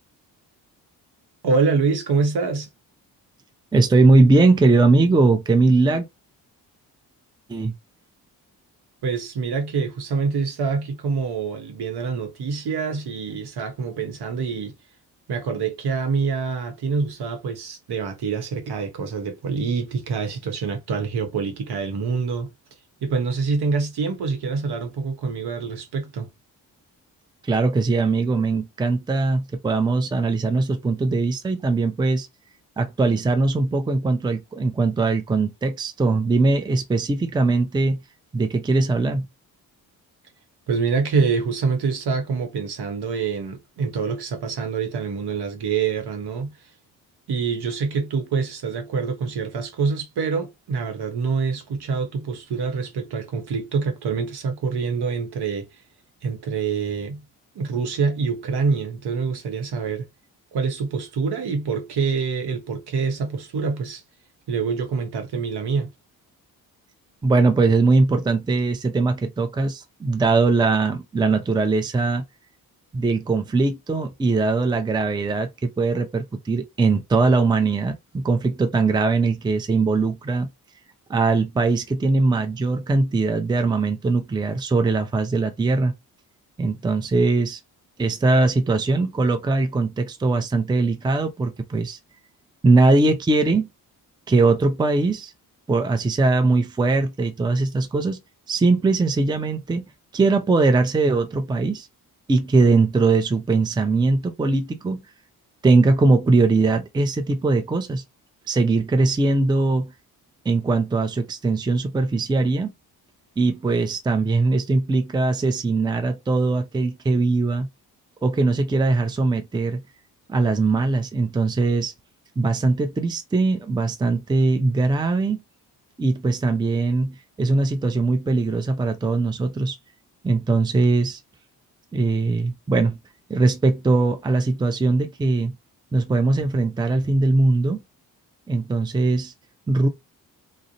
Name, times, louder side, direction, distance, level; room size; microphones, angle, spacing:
voice 1, 1.4-2.7 9.0-14.7 15.3-22.5 23.0-26.3 40.7-46.5 47.3-55.7 56.2-57.2 57.5-60.1 60.5-64.0 64.5-65.9, right 5 dB, 60° right, 0.9 m, -25 dB
voice 2, 3.7-6.1 7.5-7.7 27.4-32.3 32.8-38.0 38.3-39.3 67.2-72.2 72.9-80.5 81.1-85.9 86.6-87.6 88.0-92.0 92.6-93.7 94.3-95.3 95.7-98.2 98.5-99.8 100.1-101.9 102.3-105.0 105.6-108.0 108.5-109.9 110.5-112.7 113.4-117.7 118.2-119.8 120.3-121.9 122.4-125.4 126.0-129.8 130.2-131.2 131.9-133.0 133.3-135.5 135.9-137.8 138.5-139.3 139.7-139.9, right 3 dB, 10° right, 0.5 m, -20 dB
2.4 x 2.1 x 2.7 m
supercardioid pair, 45°, 44 cm